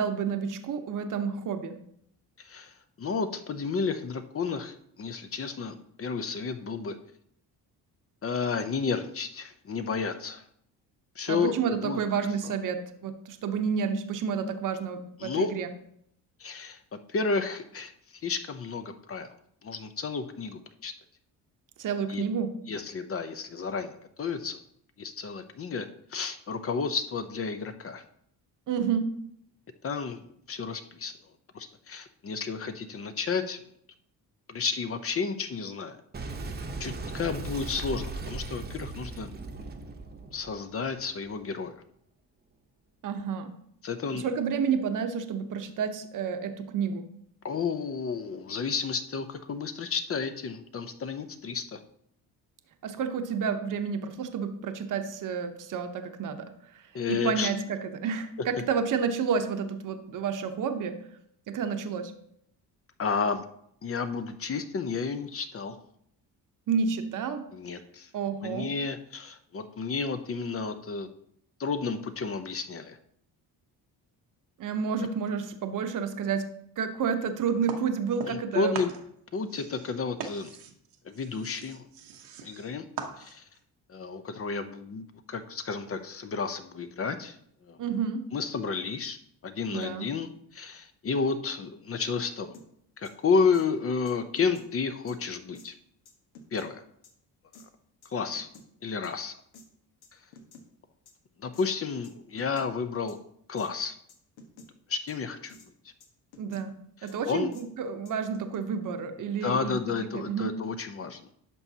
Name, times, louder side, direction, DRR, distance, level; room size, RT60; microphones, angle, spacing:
voice 1, 0.0-1.8 11.3-15.7 21.8-22.5 28.7-29.1 43.0-43.5 44.1-47.1 52.8-56.5 57.1-61.0 61.5-62.1 66.7-67.5 68.1-68.8 74.6-76.5 76.8-78.8 87.8-88.2 89.7-90.0 106.4-106.7 107.0-110.6, right 6 dB, 55° right, 7 dB, 0.9 m, -30 dB
voice 2, 2.4-7.0 8.2-10.4 11.2-12.0 12.4-12.5 15.2-15.5 16.4-17.9 18.2-19.3 19.6-20.9 22.1-22.2 22.7-24.6 25.0-28.0 29.8-31.1 31.5-33.6 34.5-36.0 36.8-39.3 40.3-41.7 43.8-44.2 47.4-51.8 56.9-57.5 63.0-63.4 63.8-65.8 67.5-68.1 68.4-71.1 71.6-73.0 78.2-78.9 79.3-80.5 81.0-81.9 82.4-82.8 83.2-83.4 83.9-87.4 87.7-87.8 88.3-89.2 89.4-92.6 93.0-95.7 96.5-96.8 98.1-98.5 98.8-99.4 101.4-103.2 103.5-104.0 104.9-105.6 107.3-107.5 109.4-111.3, left 5 dB, 35° left, 9 dB, 0.7 m, -31 dB
Boom, 36.1-41.3, right 3 dB, 25° right, 0.9 m, -38 dB
sound 1, 77.7-78.5 78.7-83.6, right 6 dB, 90° right, 1.0 m, -41 dB
sound 2, 92.5-92.7 93.0-93.1 93.5-93.7 94.1-94.7 95.1-95.2 95.6-95.7 96.1-96.7 97.0-97.1 97.5-97.7 98.0-98.7 99.0-99.1 99.5-99.7 100.0-100.7 101.1-101.2 101.5-101.7 102.0-102.1 102.4-102.7 103.1-103.2 103.6-103.7 104.1-104.7 105.1-105.2 105.5-105.7 106.0-106.6 107.1-107.2 107.5-107.6 108.1-108.6, left 3 dB, 80° left, 1.3 m, -51 dB
11.0 x 6.0 x 2.8 m, 0.71 s
cardioid pair, 95°, 38 cm